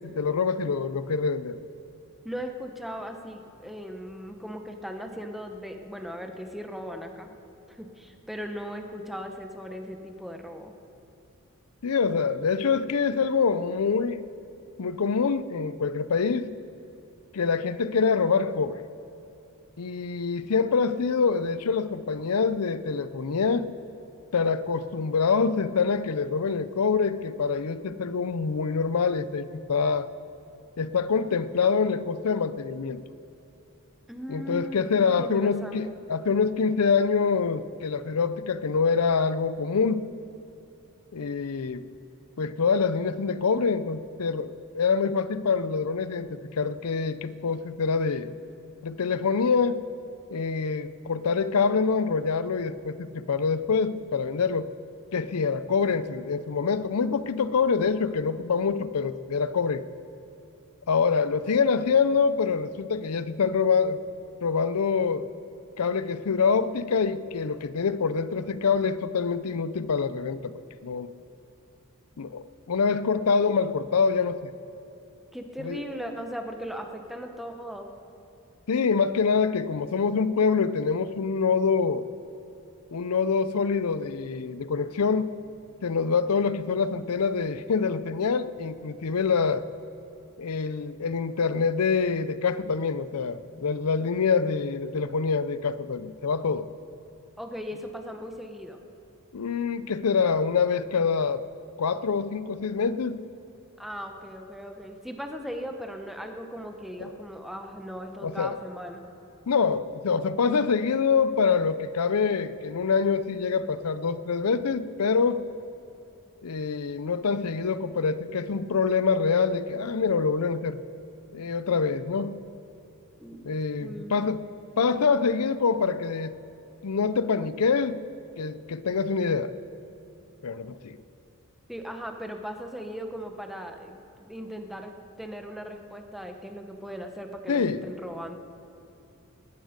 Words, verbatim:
te lo robas y lo, lo quieres vender. No he escuchado así em, como que están haciendo de, bueno, a ver, que sí roban acá, pero no he escuchado ese, sobre ese tipo de robo. Sí, o sea, de hecho es que es algo muy, muy común en cualquier país que la gente quiera robar cobre. Y siempre ha sido, de hecho las compañías de telefonía tan acostumbrados están a que les roben el cobre que para ellos es algo muy normal, es- de hecho está, está contemplado en el costo de mantenimiento. Entonces, ¿qué Mm, será? Hace unos, qui- interesante. hace unos quince años que la fibra óptica que no era algo común, y pues todas las líneas son de cobre, entonces er- era muy fácil para los ladrones identificar qué, qué poste era de, de telefonía, eh, cortar el cable, ¿no? Enrollarlo y después estriparlo después para venderlo. Que sí, era cobre en su, en su momento, muy poquito cobre, de hecho, que no ocupa mucho, pero era cobre. Ahora, lo siguen haciendo, pero resulta que ya se están roba- robando cable que es fibra óptica y que lo que tiene por dentro ese cable es totalmente inútil para la reventa, porque no, no, una vez cortado, mal cortado, ya no sé. Qué Entonces, terrible, o sea, porque lo afectan a todos. sí, más que nada que como somos un pueblo y tenemos un nodo, un nodo sólido de, de conexión, se nos va todo lo que son las antenas de, de la señal, e inclusive la, el, el internet de, de casa también, o sea, las, las líneas de, de telefonía de casa también, se va todo. Ok, eso pasa muy seguido. Mm, ¿qué será? Una vez cada cuatro, cinco, seis meses. Ah, ok, ok, ok. Sí pasa seguido, pero no algo como que digas como, ah, no, esto O cada sea, semana. no, o sea, o sea, pasa seguido para lo que cabe, que en un año sí llega a pasar dos, tres veces, pero eh, no tan seguido como para decir que es un problema real de que, ah, mira, lo volvieron a hacer eh, otra vez, ¿no? Eh, pasa, Mm, pasa seguido como para que no te paniques, que, que tengas una idea, pero no consigo. sí, ajá, pero pasa seguido como para intentar tener una respuesta de qué es lo que pueden hacer para que no se estén Sí, robando.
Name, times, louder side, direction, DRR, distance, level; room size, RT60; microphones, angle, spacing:
voice 1, 0.0-1.6 11.8-14.2 14.8-16.5 17.3-18.8 19.8-23.7 24.3-30.1 30.8-33.0 34.3-40.1 41.1-41.9 42.4-48.3 48.8-49.8 50.3-54.7 55.1-59.9 60.9-64.0 64.4-65.3 65.8-70.5 70.8-71.1 72.2-74.5 75.6-75.8 78.7-82.1 82.9-85.3 85.8-89.7 90.4-96.7 99.3-101.4 101.8-103.2 107.0-107.1 108.2-108.5 109.5-115.5 116.4-120.8 121.3-122.4 123.4-124.5 124.8-126.3 126.8-128.0 128.4-129.5 130.4-131.0 137.5-137.8, left 5 dB, 90° left, 15 dB, 0.6 m, -25 dB
voice 2, 2.2-7.4 7.7-10.7 34.1-36.0 75.3-77.9 97.4-98.8 103.8-109.0 123.2-123.5 123.8-124.5 131.7-138.4, equal, ahead, 4 dB, 1.0 m, -38 dB
19.5 x 13.0 x 5.2 m, 2.8 s
head